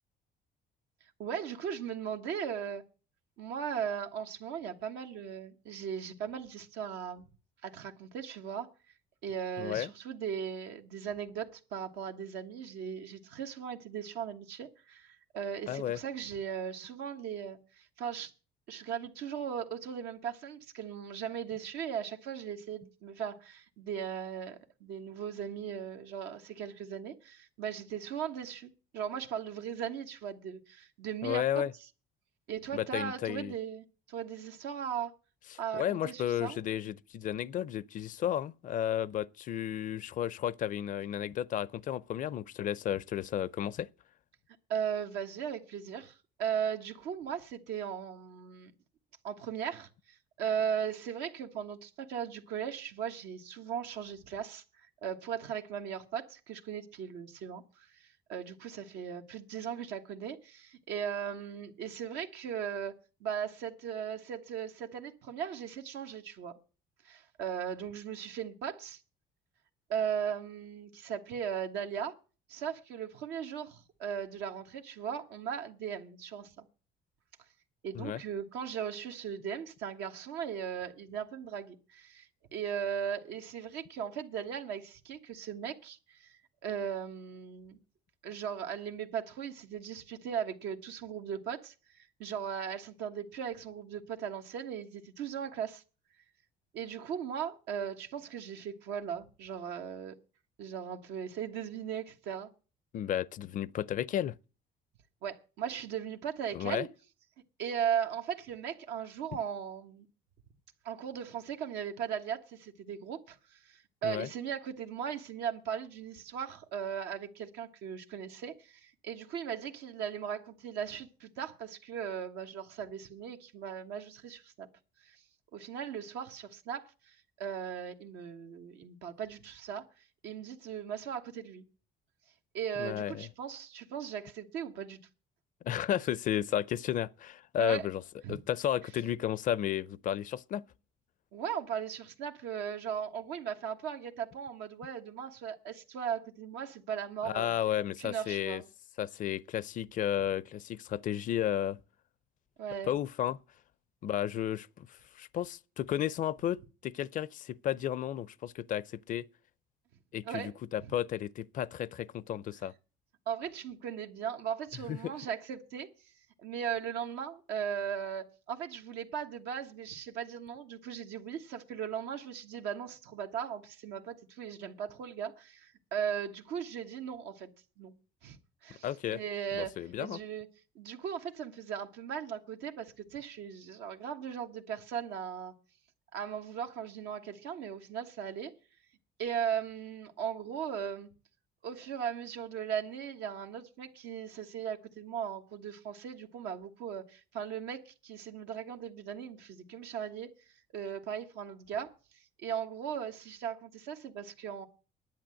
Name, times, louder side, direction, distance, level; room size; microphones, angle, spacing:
voice 1, 1.2-2.8 3.4-7.3 7.6-8.7 9.2-18.3 18.7-31.6 32.5-35.1 35.6-36.6 44.7-48.7 49.2-66.6 67.0-69.0 69.9-72.1 72.5-76.6 77.8-86.3 86.6-87.8 88.2-95.8 96.7-100.1 100.6-102.5 105.2-106.9 107.6-110.1 110.8-124.7 125.0-125.2 125.5-129.8 130.2-131.6 132.5-135.0 137.6-137.9 138.2-138.4 141.3-147.5 148.0-148.6 152.6-152.9 160.3-160.5 160.8-160.9 163.3-165.9 166.4-177.5 177.8-177.9 178.2-178.4 178.6-180.5 180.7-185.5 186.1-188.5 189.2-191.1 191.6-200.3 200.7-204.7, right 8 dB, 85° right, 1.4 m, -38 dB
voice 2, 9.6-9.9 15.7-16.0 31.2-31.7 32.7-33.5 35.5-43.9 77.9-78.2 102.9-104.4 106.5-106.9 114.0-114.3 132.8-133.3 135.6-138.0 138.3-140.6 147.2-148.6 149.0-151.8 152.9-153.4 154.0-159.3 160.1-162.7 164.9-165.1 178.8-179.2 179.5-180.2, left 11 dB, 50° left, 0.5 m, -33 dB
10.5 x 8.6 x 7.6 m
cardioid pair, 110°, 17 cm